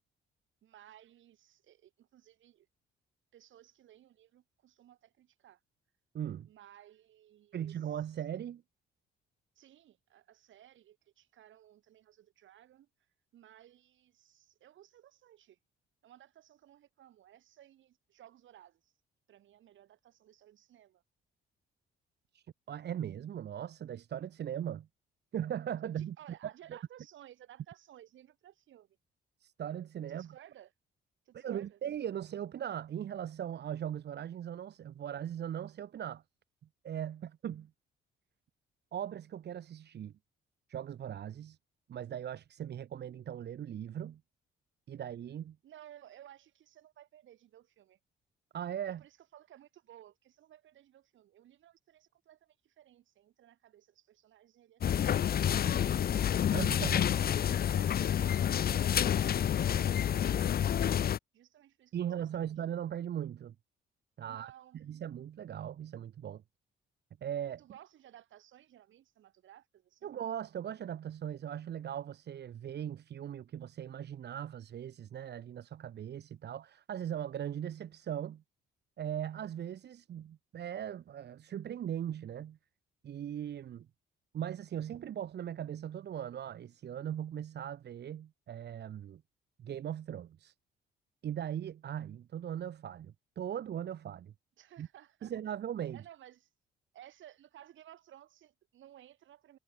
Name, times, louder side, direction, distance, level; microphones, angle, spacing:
voice 1, 0.6-2.7 3.3-5.6 6.4-8.2 9.6-12.9 13.3-15.6 16.0-18.9 19.3-21.0 26.0-29.0 30.1-30.7 31.3-31.8 45.6-48.0 48.9-56.2 57.0-60.8 61.3-62.5 64.2-64.8 67.6-70.1 94.6-95.3 95.9-96.5 96.9-99.6, right 12 dB, 75° right, 6.2 m, -58 dB
voice 2, 6.1-6.5 7.5-8.6 22.3-24.9 25.3-26.1 29.4-30.3 31.3-36.2 36.8-37.7 38.9-40.1 40.7-41.6 41.9-44.2 44.9-45.6 48.5-49.0 56.5-57.2 61.9-63.5 64.2-66.4 67.2-67.6 70.0-78.4 79.0-82.6 83.0-83.9 84.3-89.2 89.6-90.5 91.2-94.3 94.8-94.9 95.2-96.0, right 10 dB, 60° right, 1.2 m, -39 dB
sound 1, 54.8-61.2, left 9 dB, 50° left, 0.7 m, -29 dB
cardioid pair, 90°, 20 cm